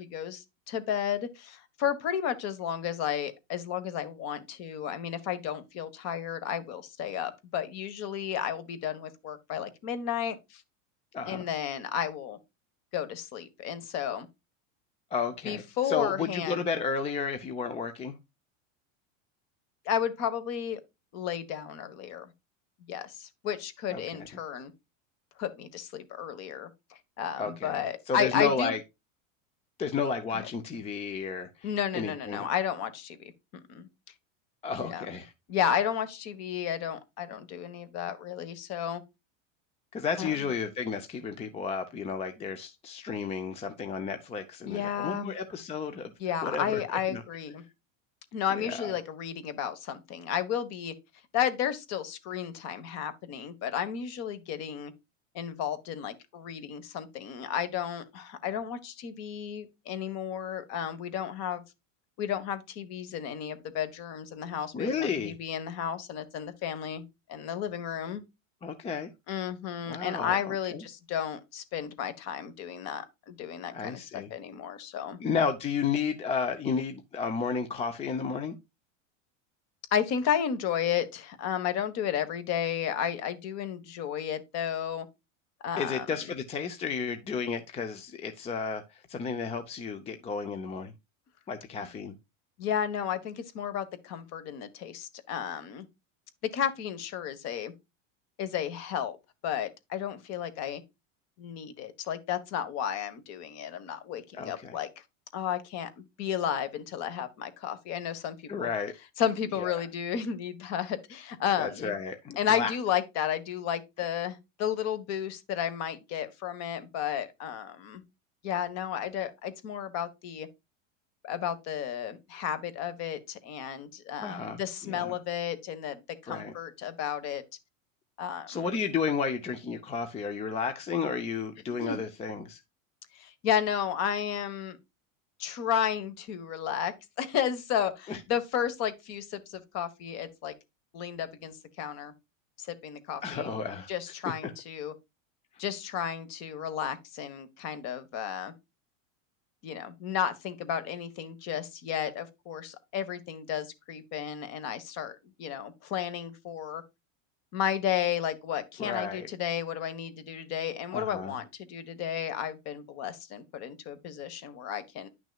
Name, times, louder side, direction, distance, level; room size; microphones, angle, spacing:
voice 1, 0.0-10.6 11.2-12.4 12.9-14.3 15.4-16.7 19.8-20.8 21.1-22.3 22.9-24.7 25.4-26.7 27.2-28.7 30.3-30.5 31.6-33.3 33.7-33.9 34.8-35.1 35.5-39.0 40.2-40.4 44.6-45.3 46.2-47.6 48.3-50.9 51.3-54.9 55.3-61.6 62.2-68.2 69.3-75.2 79.9-85.1 85.6-86.1 92.6-95.8 96.5-97.7 98.4-99.2 99.4-100.8 101.4-104.9 105.3-108.7 109.2-111.9 112.4-118.0 118.4-120.5 121.2-127.4 128.2-128.7 131.8-132.0 133.1-134.8 135.4-140.5 140.9-142.1 142.6-143.5 143.9-144.9 145.6-148.5 149.6-156.8 157.5-165.1, left 9 dB, 40° left, 1.4 m, -33 dB
voice 2, 11.1-11.5 15.1-18.1 23.9-24.3 27.4-28.8 29.8-31.7 31.9-32.5 34.6-35.3 39.9-46.1 46.4-46.8 47.1-47.2 48.6-48.9 64.7-65.3 68.6-69.1 69.9-70.8 73.7-74.3 75.2-78.6 85.8-90.9 91.5-92.1 104.3-104.8 108.5-108.9 109.6-109.7 111.6-112.7 124.2-125.2 126.3-126.5 128.5-132.6 138.1-138.2 143.2-143.9 144.4-144.5 158.8-159.3 160.9-161.3, left 5 dB, 15° left, 0.6 m, -32 dB
10.5 x 6.1 x 2.3 m
supercardioid pair, 140°, 39 cm